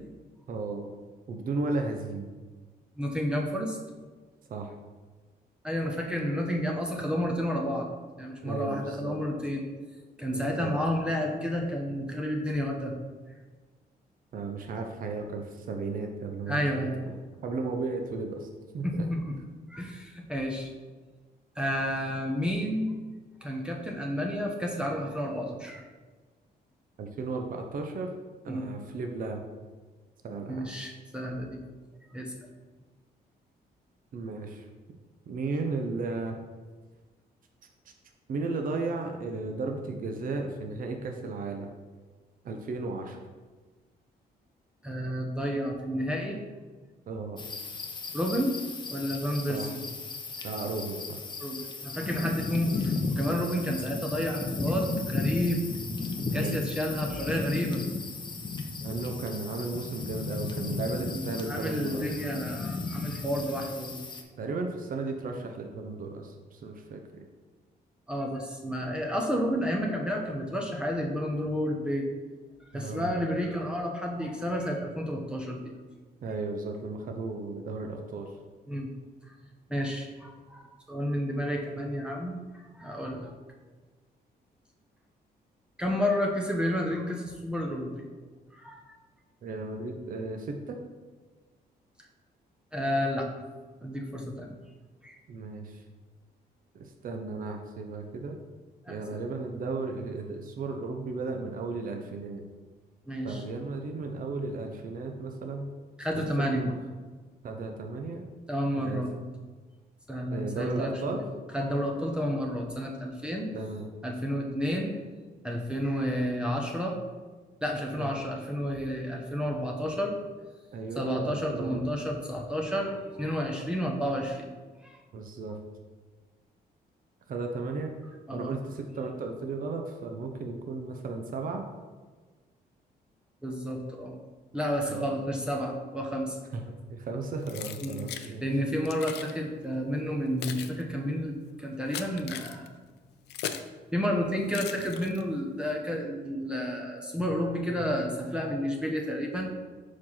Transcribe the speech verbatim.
اه، وبدون ولا هزيمة. نوتنجهام فورست. صح. ايوه انا فاكر ان نوتنجهام اصلا خدوهم مرتين ورا بعض، يعني مش مره ايوه واحده، خدوهم بالظبط. مرتين. كان ساعتها معاهم لاعب كده كان خارب الدنيا وقتها. أنا مش عارف الحقيقة، كان في السبعينات قبل ما ايوه ايوه. قبل ما أبويا يتولد أصلا. ماشي. آه مين كان كابتن المانيا في كاس العالم ألفين وأربعتاشر؟ ألفين وأربعتاشر. آه مم. فليب لام. سهلة. مش سهله دي. اسال. ماشي. مين اللي مين اللي ضيع آه، ضربة الجزاء في نهائي كأس العالم ألفين وعشرة؟ آه ضيع في النهائي. اه. روبن ولا فان بيرسي؟ صح. لا، روبن صح. روبن. انا فاكر ان حد فيهم، وكمان روبن كان ساعتها ضيع انفراد غريب، كاسياس شالها بطريقه غريبه. لأنه كان عامل موسم جامد أوي، كان اللعيبة اللي تستاهل عامل البالون دور أصلا. الدنيا، عامل حوار لوحده. تقريبا في السنة دي ترشح للبالون دور أصلا، بس أنا مش فاكر يعني. اه بس ما اصلا روبن ايام ما كان بيلعب كان مترشح عادي البالون دور هو والبي، بس بقى اه. ريبيري كان اقرب حد يكسبها سنه ألفين وتلتاشر دي. أيوة بالظبط، لما خدوا دوري الأبطال. امم ماشي. سؤال من دماغي كمان يا عم. هقول لك كم مره كسب ريال مدريد كاس السوبر الاوروبي؟ ريال مدريد آه ستة. آه لا، اديك فرصه تانية. ماشي. استنى أنا هحسبها كده. يعني احسن. غالبا الدوري السوبر الأوروبي بدأ من أول الألفينات. ماشي. فريال مدريد من أول الألفينات مثلا. خدوا ثمانية. ممكن. خدها تمانية. ثمان مرات. ماشي. سهل، آه، دوري سهلت لك الأبطال. شوية. خد دوري الأبطال ثمان مرات، سنة ألفين، تمام. ألفين واثنين، ألفين وعشرة، لا مش ألفين وعشرة، ألفين و ألفين وأربعتاشر، أيوه سبعتاشر، ألفين. تمنتاشر، تسعتاشر، اتنين وعشرين و24. بالظبط. خدها تمانية. أنا اه قلت ستة وأنت قلت لي غلط، فممكن يكون مثلا سبعة. بالظبط. اه لا بس غلط، مش سبعة وخمسة. خمسة. آه، خلاص لأن ماشي. في مرة اتاخد منه من، مش فاكر كان مين، كان تقريبا في مرتين كده اتاخد منه ال- ده كان- السوبر الأوروبي كده سفلقة من إشبيليا تقريبا.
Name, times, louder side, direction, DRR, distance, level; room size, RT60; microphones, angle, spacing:
voice 1, 0.5-0.9 1.3-2.3 4.5-4.7 8.4-9.2 10.3-10.7 14.3-17.1 17.4-18.5 18.7-19.0 27.0-28.1 28.4-29.4 30.2-30.7 34.1-34.6 35.3-36.4 38.3-41.7 42.4-43.2 47.1-47.4 49.5-49.7 50.4-51.2 56.3-56.6 58.8-62.1 64.4-67.2 72.7-73.1 76.2-78.3 89.4-90.8 95.3-95.8 96.7-98.4 98.9-102.4 103.2-105.7 106.1-106.8 107.4-108.2 108.7-109.0 110.3-111.2 113.5-113.9 118.0-118.2 120.7-121.8 125.1-125.6 127.3-127.9 128.3-131.6 134.9-135.1 136.5-138.4, right 3 dB, 55° right, 4 dB, 0.8 m, -35 dB
voice 2, 3.0-3.8 5.6-7.9 8.2-9.7 10.2-12.9 16.5-17.1 18.8-19.4 19.7-20.7 21.6-22.9 23.4-25.9 28.5-28.6 30.5-31.6 32.1-32.3 44.8-46.4 48.1-48.5 48.9-49.8 51.4-55.6 56.3-57.8 60.9-64.0 68.1-72.1 72.7-75.7 78.7-78.9 79.7-83.3 85.8-88.0 88.5-88.8 92.7-93.3 93.8-94.6 95.0-95.2 98.9-99.2 103.1-103.4 106.0-106.7 108.5-109.1 110.1-111.2 111.5-113.5 114.0-114.9 115.4-117.0 117.6-120.2 121.0-124.5 124.8-124.9 128.3-128.5 133.4-134.2 134.5-136.4 137.8-142.7 143.9-149.5, equal, 5° right, 0 dB, 0.9 m, -31 dB
sound 1, 47.4-64.2, left 3 dB, 25° left, 0.7 m, -34 dB
Keys jangling, 137.5-138.3 138.8-139.3 140.0-143.7 144.5-145.4, left 10 dB, 90° left, 0.5 m, -39 dB
4.7 x 4.6 x 5.7 m, 1.3 s
cardioid pair, 115°, 17 cm